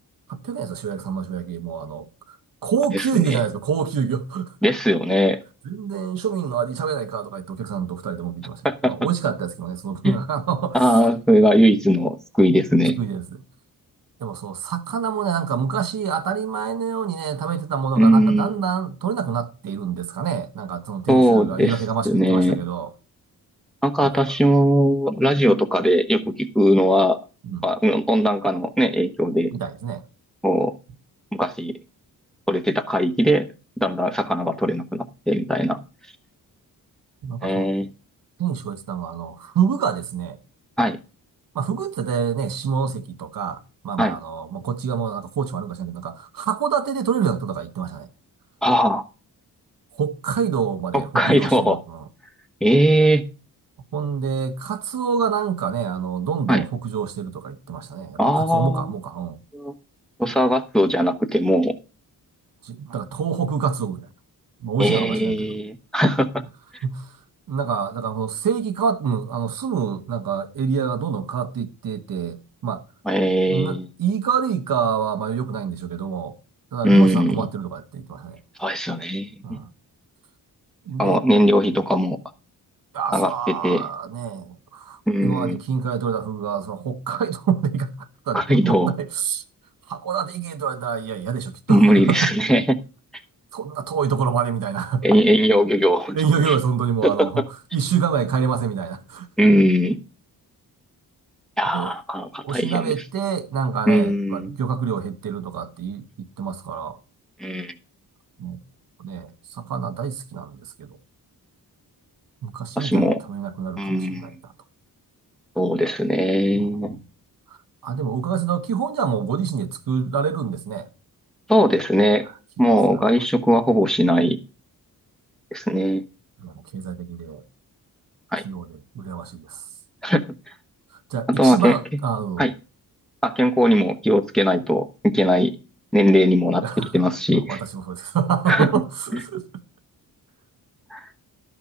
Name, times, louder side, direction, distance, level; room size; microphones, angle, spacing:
voice 1, 0.3-2.4 2.6-4.5 5.6-11.0 13.0-13.2 14.2-22.9 24.0-24.2 27.4-27.6 29.5-30.0 37.2-37.7 38.4-40.4 41.5-48.1 49.9-52.0 53.9-59.4 62.6-64.1 64.6-65.5 66.8-67.1 67.5-72.4 72.6-72.8 73.5-76.4 76.7-78.4 79.4-79.7 80.9-81.2 82.9-89.4 89.9-92.3 93.5-95.1 96.1-97.4 97.7-99.3 101.7-101.9 102.4-106.0 106.4-107.0 108.4-108.6 109.0-110.9 112.4-114.5 116.6-117.0 117.8-120.9 122.6-122.7 122.9-123.2 126.4-127.4 128.4-129.6 131.1-132.4 136.6-136.9 137.3-139.4, right 7 dB, 60° right, 1.1 m, -26 dB
voice 2, 2.9-3.4 4.6-5.4 8.6-8.9 10.0-10.1 10.7-13.0 18.0-18.6 21.1-21.8 22.0-22.6 23.8-27.2 27.6-29.5 30.4-30.7 31.3-31.8 32.5-33.4 33.8-35.8 37.4-37.9 40.8-41.0 44.0-44.1 48.6-49.0 50.9-51.8 52.6-53.2 56.5-56.6 58.2-58.9 59.5-59.7 60.2-61.8 64.8-66.3 73.1-73.9 76.8-77.3 78.6-79.6 81.0-82.2 83.1-83.3 83.6-83.8 85.1-85.6 88.3-88.9 91.7-92.8 95.0-96.2 96.5-96.6 97.0-97.3 99.4-100.0 101.6-102.9 103.9-104.5 107.4-107.7 112.8-113.2 113.8-114.3 115.6-117.0 121.5-122.3 122.6-124.4 125.5-126.0 128.3-128.4 130.0-130.2 131.3-131.8 132.4-132.5 133.2-135.5 135.9-136.6 136.9-137.6 138.5-138.7 140.9-141.1, equal, ahead, 1.0 m, -19 dB
12.5 x 6.1 x 5.2 m
wide cardioid pair, 150°, 38 cm